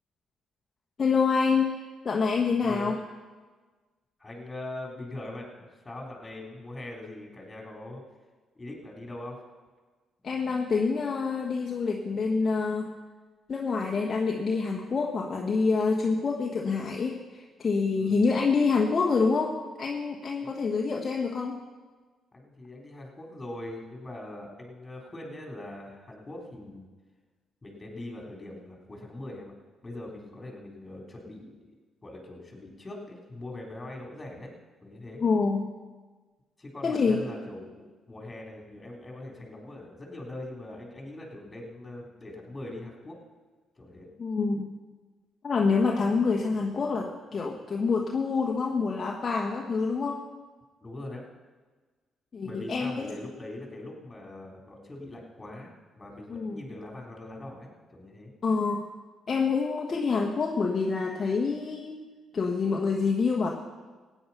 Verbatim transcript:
Hello anh, dạo này anh thế nào? Hello, anh ờ, bình thường em ạ. Sao dạo này mùa hè rồi thì cả nhà có ý định là đi đâu không? Em đang tính ờ, đi du lịch bên ờ, nước ngoài đây, đang định đi Hàn Quốc hoặc là đi ờ, Trung Quốc, đi Thượng Hải ý. Thì hình như anh đi Hàn Quốc rồi đúng không? Anh anh có thể giới thiệu cho em được không? Anh thì anh đi Hàn Quốc rồi, nhưng mà anh ờ, khuyên nhé là Hàn Quốc thì mình nên đi vào thời điểm là cuối tháng mười em ạ. Bây giờ mình có thể là mình ờ, chuẩn bị, gọi là kiểu chuẩn bị trước ấy, thì mua vé máy bay nó cũng rẻ đấy, kiểu như thế. Ồ, Chứ còn thế bản thân thì là kiểu mùa hè này thì em em có thể tránh nóng ở rất nhiều nơi, nhưng mà anh anh nghĩ là kiểu nên ờ, để tháng mười đi Hàn Quốc, kiểu thế. ừ, chắc là nếu mà tháng mười sang Hàn Quốc là kiểu cái mùa thu đúng không? Mùa lá vàng các thứ đúng không? Đúng rồi đấy. Bởi Thì vì sao? em Bởi vì nghĩ lúc đấy là cái lúc mà nó chưa bị lạnh quá mà mình vẫn ừ. nhìn được lá vàng và lá đỏ ấy, kiểu như thế. Ờ, em cũng thích Hàn Quốc bởi vì là thấy kiểu gì mọi người review bảo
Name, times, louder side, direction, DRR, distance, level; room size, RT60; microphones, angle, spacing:
voice 1, 1.0-1.8 2.0-3.0 10.2-12.9 13.5-21.6 35.2-35.7 36.8-37.2 44.2-44.7 45.4-50.2 52.3-53.1 56.3-56.6 58.4-58.8 59.3-62.0 62.3-63.5, left 4 dB, 40° left, 0 dB, 1.2 m, -26 dB
voice 2, 2.6-2.9 4.2-8.0 8.6-9.4 18.0-18.2 20.4-20.5 22.3-26.9 27.6-29.5 29.8-31.6 32.0-34.5 34.8-35.2 36.6-43.2 43.8-44.1 50.8-51.2 52.4-55.7 56.0-58.3, left 1 dB, 20° left, 0 dB, 3.8 m, -42 dB
15.5 x 9.4 x 5.8 m, 1.4 s
cardioid pair, 90°, 0 cm